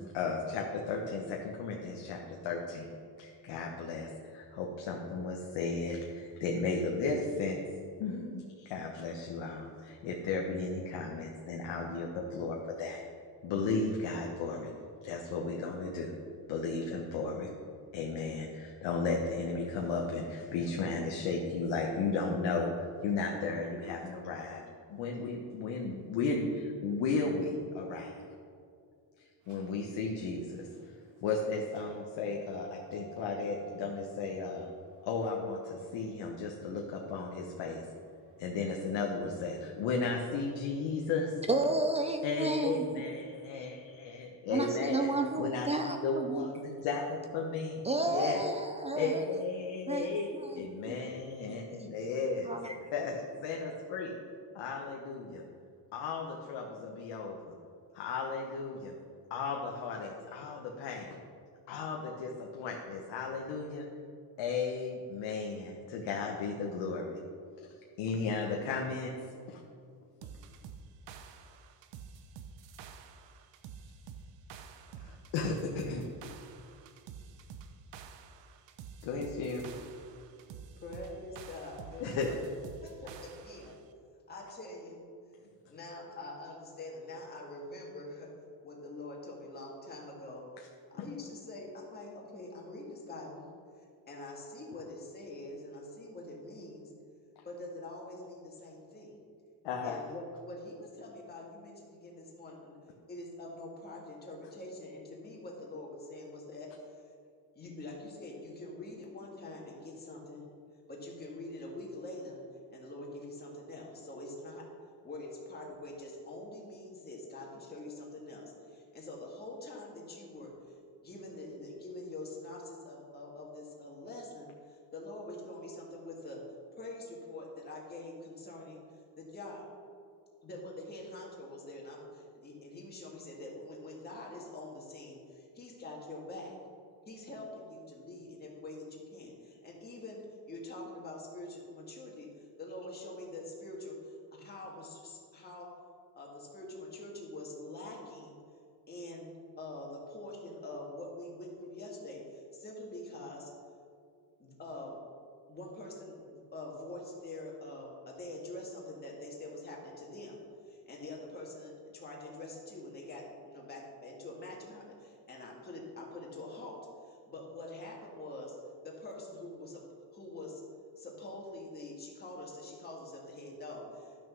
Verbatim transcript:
uh, chapter thirteen, Second Corinthians chapter thirteen. God bless. Hope something was said that made a little sense. God bless you all. If there be any comments, then I'll yield the floor for that. Believe God for it. That's what we're going to do. Believe Him for it. Amen. Don't let the enemy come up and be trying to shake you like you don't know. You're not there and you haven't arrived. When we, when, when will we arrive? When we see Jesus. What's that song say? Uh, I think Claudette, don't it say, uh, oh, I want to see Him just to look up on His face. And then it's another one say, when I see Jesus, oh, amen, amen, when I see the one who died, the one who died for me, oh, yeah, amen, amen, amen. Set us free, hallelujah. All the troubles will be over, hallelujah. All the heartaches, all the pain, all the disappointments, hallelujah, amen. To God be the glory. Any other comments? Go ahead, Sue. Praise God. I tell you, now I understand it. Now I remember what the Lord told me a long time ago. I used to say, I'm like, okay, I'm reading this Bible, and I see what it says, and I see what it means, but does it always mean the same thing? Uh-huh. And what, what he was telling me about, you mentioned again this morning, it is of no private interpretation. And to me, what the Lord was saying was that, you, like you said, you can read it one time and get something, but you can read it a week later and the Lord give you something else. So it's not where it's private, where it just only means this. God can show you something else. And so the whole time that you were giving the, the giving your synopsis of, of, of this uh, lesson, the Lord was showing me something with the praise report that I gave concerning the job. That when the head honcho was there, and I'm and he, and he was showing me, he said that when, when God is on the scene, He's got your back. He's helping you to lead in every way that you can. And even you're talking about spiritual maturity, the Lord was showing me that spiritual, how how uh, the spiritual maturity was lacking in uh, the portion of what we went through yesterday, simply because uh, one person uh, voiced their, uh, they addressed something that they said was happening to them. And the other person tried to address it too, and they got, you know, back into a match around it. And I put it, I put it to a halt. But what happened was the person who was a, who was supposedly the, she called us, she calls herself the head dog.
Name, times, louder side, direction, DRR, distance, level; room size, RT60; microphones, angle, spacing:
voice 1, 0.1-2.9 3.2-7.6 8.0-13.0 13.4-14.7 15.0-16.1 16.5-17.5 17.9-24.6 24.9-28.2 29.5-30.9 31.2-34.7 35.0-37.8 38.4-41.4 42.2-45.1 45.4-48.4 48.9-50.3 50.5-52.5 52.9-54.1 54.5-55.4 55.9-57.5 57.9-58.9 59.3-61.1 61.7-63.9 64.4-67.2 67.6-67.7 68.0-69.1 69.5-69.6 75.0-76.1 79.0-79.7 82.0-82.3 99.6-100.0, left 4 dB, 85° left, 0 dB, 1.2 m, -35 dB
sound 1, 29.4-44.1, equal, 45° right, 1.4 m, -55 dB
voice 2, 41.5-43.0 44.5-46.5 47.8-49.3 49.9-51.1 51.5-51.6 51.9-52.0 52.5-52.8, right 2 dB, 15° right, 5 dB, 0.4 m, -32 dB
sound 2, 70.2-83.8, right 6 dB, 85° right, 0.9 m, -49 dB
voice 3, 80.1-80.5 80.8-82.4 82.8-83.8 84.3-85.0 85.7-88.3 88.6-90.5 90.9-93.5 94.1-96.9 97.4-99.2 99.8-102.8 103.1-107.0 107.6-110.5 110.9-112.4 112.7-114.6 115.0-120.7 121.0-126.4 126.8-128.8 129.2-129.7 130.4-136.6 137.1-142.3 142.6-145.7 146.2-148.4 148.9-149.3 149.6-153.5 154.4-155.0 155.5-160.4 160.7-168.6 168.8-169.8 170.1-170.6 171.0-174.2, left 2 dB, 20° left, -2 dB, 2.0 m, -45 dB
11.5 x 6.4 x 6.2 m, 2.3 s
cardioid pair, 165°, 43 cm